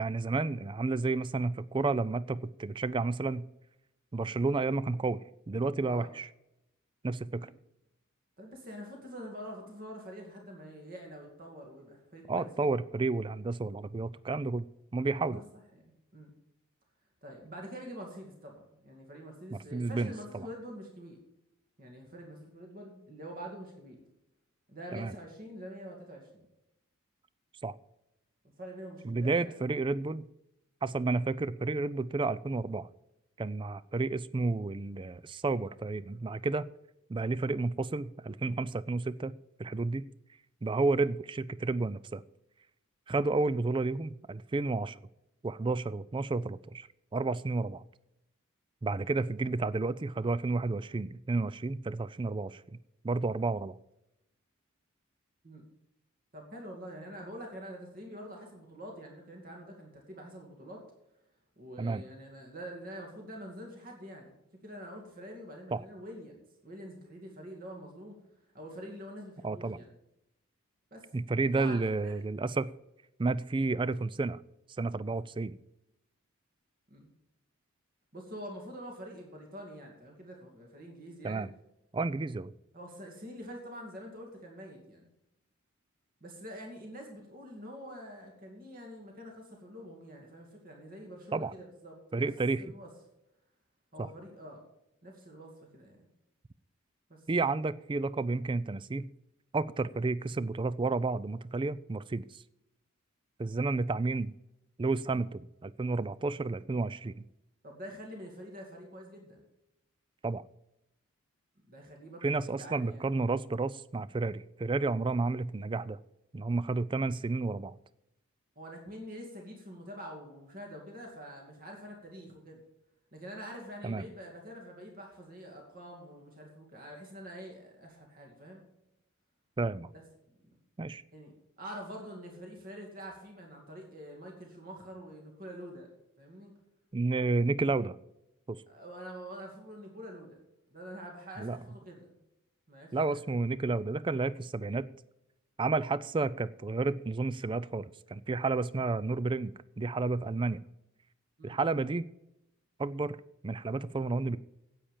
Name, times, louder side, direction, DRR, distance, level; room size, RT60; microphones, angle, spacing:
voice 1, 0.0-3.5 4.1-6.3 7.0-7.5 12.3-14.7 14.9-15.4 19.5-20.5 24.9-25.1 27.6-27.8 29.0-30.2 30.8-32.9 33.4-36.7 37.1-40.1 40.6-42.2 43.1-45.0 45.4-47.8 48.8-52.6 53.0-53.8 61.8-62.0 65.7-65.8 69.4-69.8 71.1-72.7 73.2-74.4 74.8-75.6 81.2-81.5 81.9-82.5 91.3-91.5 92.1-92.6 94.0-94.1 97.3-99.1 99.5-102.4 103.4-104.3 104.8-107.2 110.2-110.4 112.2-116.0 116.3-117.7 123.8-124.0 129.6-129.9 130.8-131.0 136.9-138.0 138.5-138.6 141.4-141.6 142.9-144.9 145.6-150.6 151.4-152.1 152.8-153.2 153.4-154.4, right 3 dB, 25° right, 18 dB, 0.4 m, -31 dB
voice 2, 8.4-12.7 15.3-15.4 16.1-16.3 17.2-21.2 21.8-24.0 24.7-26.4 28.6-29.5 55.4-55.6 56.3-60.8 61.6-64.3 64.6-68.2 68.5-69.9 70.9-71.1 71.5-72.2 75.1-75.2 76.9-77.1 78.1-81.5 82.2-82.3 82.7-85.1 86.2-92.3 92.6-92.9 93.9-94.6 95.0-96.0 97.1-97.2 107.6-109.4 111.7-112.3 112.5-113.0 118.6-122.6 123.1-128.6 129.9-130.0 130.4-130.5 131.1-135.9 136.2-136.5 138.7-140.4 140.7-142.1 142.7-143.2 151.4-151.6, equal, 40° right, 1 dB, 2.5 m, -46 dB
9.9 x 8.7 x 7.3 m, 0.86 s
head